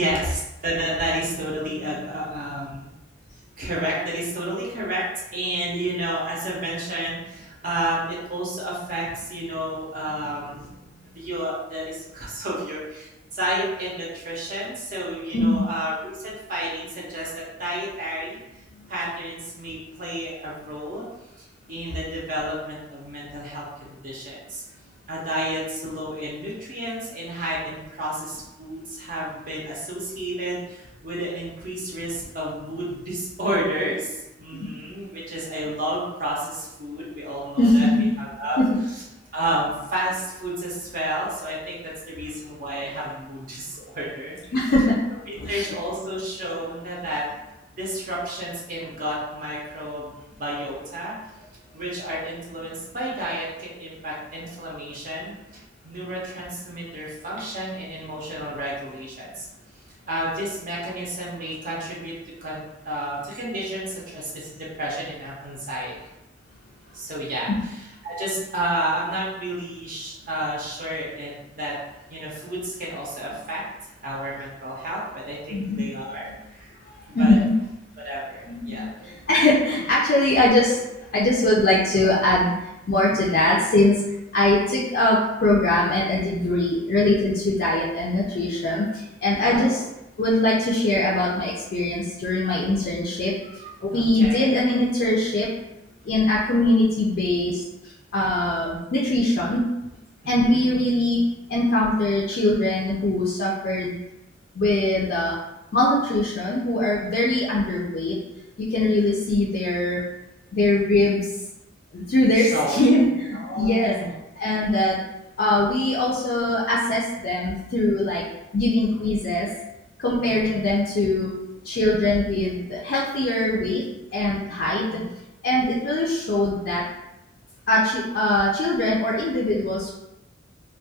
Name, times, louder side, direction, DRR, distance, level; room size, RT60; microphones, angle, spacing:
voice 1, 0.0-2.9 3.6-18.4 18.9-21.0 21.7-24.6 25.1-38.6 39.3-44.5 45.3-47.2 47.7-50.1 50.4-51.3 51.7-55.3 55.8-59.5 60.1-62.1 62.4-65.9 66.9-71.8 72.1-73.6 74.0-76.7 77.1-77.4 78.0-78.9 83.1-83.4 89.4-89.8 93.6-94.5 100.2-100.8 112.3-114.1 120.2-120.6 124.9-125.1, right 1 dB, 45° right, -4 dB, 0.6 m, -31 dB
voice 2, 15.3-15.7 18.8-18.9 34.5-34.7 37.6-38.1 38.6-38.7 44.5-45.0 45.4-45.7 67.5-67.6 75.5-75.8 76.2-76.3 77.1-77.5 78.5-80.8 81.1-84.0 84.3-89.8 90.2-93.3 93.8-95.5 96.1-97.6 98.1-99.6 100.3-101.2 101.5-104.0 104.6-105.4 105.7-108.2 108.6-110.0 110.5-111.2 111.9-113.9 114.4-115.0 115.4-118.2 118.5-119.5 120.0-121.3 121.6-123.8 124.1-124.8 125.4-126.8 127.7-129.9, left 1 dB, 55° left, -5 dB, 0.4 m, -21 dB
2.2 x 2.2 x 2.7 m, 0.93 s
head